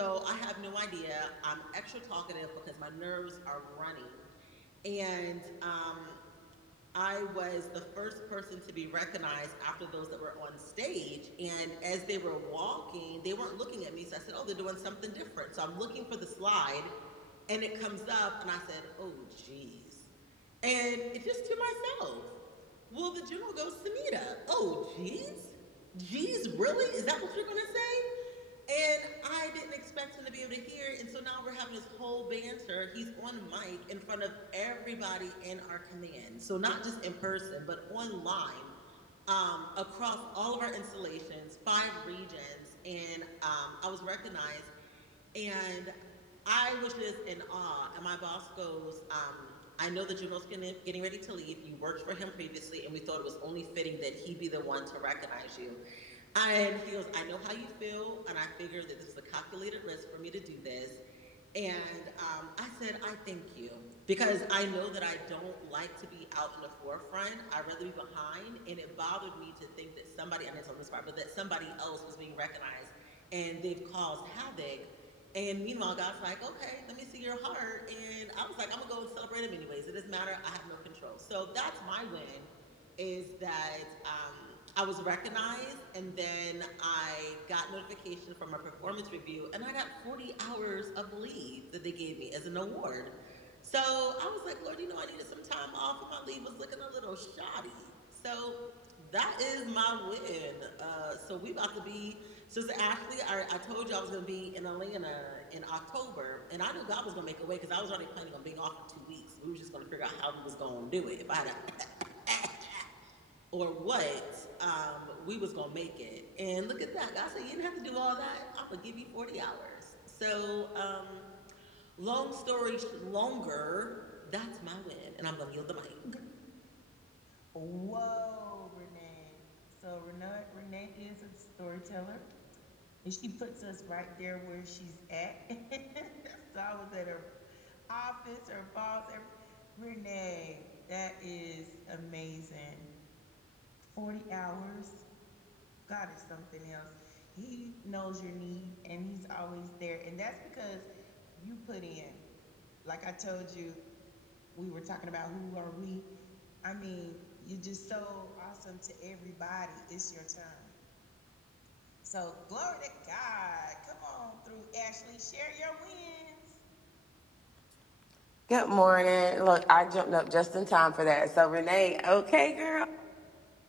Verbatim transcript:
So I have no idea. I'm extra talkative because my nerves are running. And um, I was the first person to be recognized after those that were on stage. And as they were walking, they weren't looking at me. So I said, oh, they're doing something different. So I'm looking for the slide and it comes up and I said, oh, geez. And it's just to myself. Well, the general goes, Samita, oh, geez? Geez, really? Is that what you're gonna say? And I didn't expect him to be able to hear, and so now we're having this whole banter. He's on mic in front of everybody in our command. So not just in person, but online, um, across all of our installations, five regions, and um, I was recognized, and I was just in awe, and my boss goes, um, I know the general's getting ready to leave. You worked for him previously, and we thought it was only fitting that he be the one to recognize you. And he goes, I know how you feel, and I figured that this was a calculated risk for me to do this. And um, I said, I thank you, because I know that I don't like to be out in the forefront. I'd rather be behind, and it bothered me to think that somebody, I didn't tell this part, but that somebody else was being recognized, and they've caused havoc. And meanwhile, God's like, okay, let me see your heart. And I was like, I'm gonna go and celebrate him anyways. It doesn't matter, I have no control. So that's my win, is that um, I was recognized, and then I got notification from a performance review, and I got forty hours of leave that they gave me as an award. So I was like, Lord, you know, I needed some time off, and my leave was looking a little shoddy. So that is my win. Uh, so we about to be, Sister Ashley, I, I told you I was going to be in Atlanta in October, and I knew God was going to make a way because I was already planning on being off for two weeks. We were just going to figure out how we was going to do it. If I had a or what, um, we was going to make it. And look at that. God said, you didn't have to do all that. I'm going to give you forty hours. So um, long story longer, that's my win, and I'm going to yield the mic. Whoa, Renee. So Renee, Renee is a storyteller. And she puts us right there where she's at. So I was at her office, her boss. Every, Renee, that is amazing. forty hours. God is something else. He knows your need, and he's always there. And that's because you put in. Like I told you, we were talking about who are we. I mean, you're just so awesome to everybody. It's your turn. So, glory to God. Come on through, Ashley. Share your wins. Good morning. Look, I jumped up just in time for that. So, Renee, okay, girl?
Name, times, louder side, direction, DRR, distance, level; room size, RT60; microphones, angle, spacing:
voice 1, 0.0-4.3 4.8-6.2 6.9-16.9 17.5-20.0 20.6-22.2 22.9-25.3 25.9-28.3 28.7-38.7 39.3-44.6 45.3-46.0 46.4-49.5 49.8-60.9 61.2-74.8 75.3-82.5 83.0-97.9 98.2-98.6 99.0-112.9 113.5-119.8 120.2-121.2 121.6-123.9 124.2-126.0, right 2 dB, 35° right, 7 dB, 1.3 m, -38 dB
voice 2, 127.5-129.4 129.8-132.2 133.0-142.9 144.0-144.9 145.9-151.1 151.4-152.2 152.8-153.8 154.5-156.0 156.6-160.7 162.0-166.4, left 3 dB, 35° left, 8 dB, 1.3 m, -43 dB
voice 3, 168.5-172.9, equal, 5° left, 10 dB, 0.5 m, -26 dB
29.5 x 14.0 x 8.8 m, 2.5 s
head